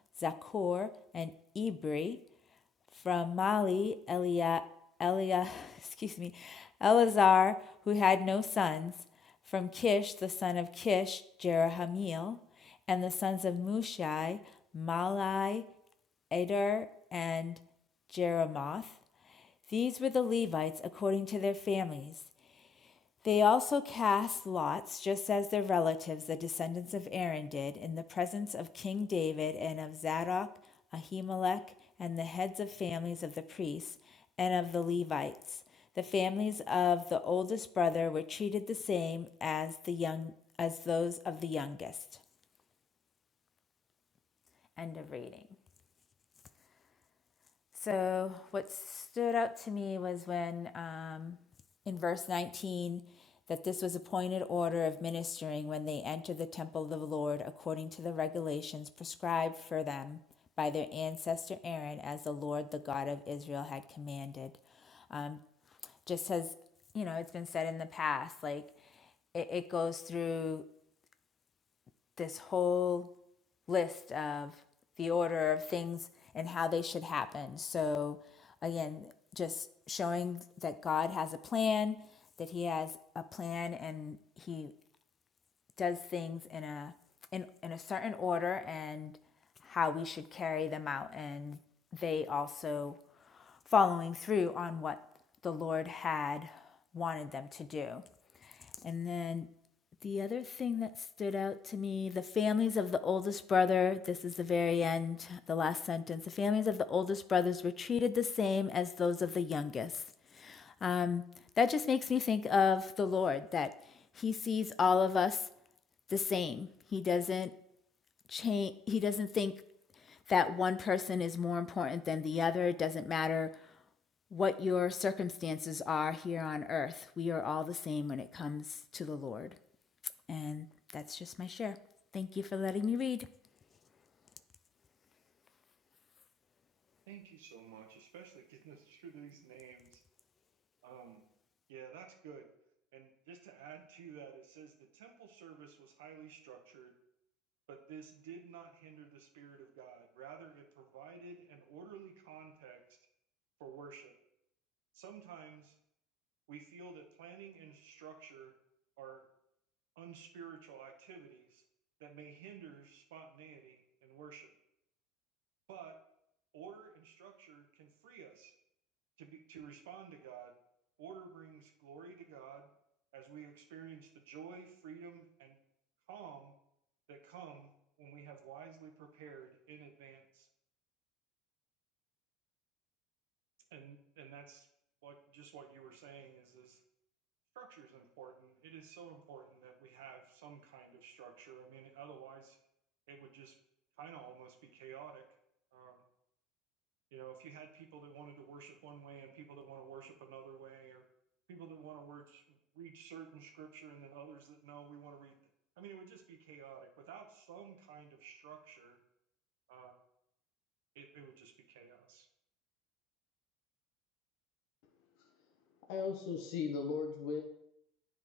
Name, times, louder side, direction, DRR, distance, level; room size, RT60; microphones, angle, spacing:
voice 1, 0.2-2.2 3.0-4.6 5.0-8.9 9.5-14.4 14.7-15.6 16.3-17.6 18.1-18.9 19.3-19.4 19.7-22.1 23.2-30.5 30.9-31.6 32.0-35.6 36.0-40.3 40.6-42.0 44.8-45.4 47.8-51.4 51.9-53.0 53.5-60.2 60.6-64.5 64.9-65.4 66.1-66.5 66.9-68.6 69.3-70.6 72.2-73.1 73.7-74.5 75.0-76.0 76.3-78.2 78.6-82.0 82.4-84.7 85.8-86.9 87.3-89.1 89.6-91.6 91.9-93.0 93.7-95.0 95.4-96.7 96.9-98.0 98.4-98.6 98.8-99.5 100.0-100.9 101.2-110.0 110.3-111.2 111.6-113.7 114.2-115.5 116.1-117.5 118.3-119.5 120.1-123.5 124.3-129.5 130.3-130.7 130.9-131.8 132.1-133.3, left 6 dB, 35° left, 12 dB, 0.4 m, -33 dB
voice 2, 137.1-140.0 140.8-141.2 141.7-142.5 142.9-146.9 147.7-152.8 153.6-154.2 154.9-155.8 156.5-158.5 159.0-159.3 160.0-161.6 162.0-164.5 165.7-166.0 166.5-168.5 169.2-170.5 171.0-172.7 173.1-175.6 176.1-176.5 177.1-180.5 183.7-184.7 185.0-186.8 187.5-192.6 193.1-193.6 194.0-195.2 195.7-196.0 197.1-201.0 201.5-205.4 205.8-209.0 209.7-210.0 210.9-212.3, right 7 dB, 80° right, 5 dB, 0.8 m, -52 dB
voice 3, 215.9-217.4, left 6 dB, 70° left, 2 dB, 0.8 m, -37 dB
9.7 x 3.7 x 3.1 m, 0.77 s
hypercardioid pair, 80°, 0 cm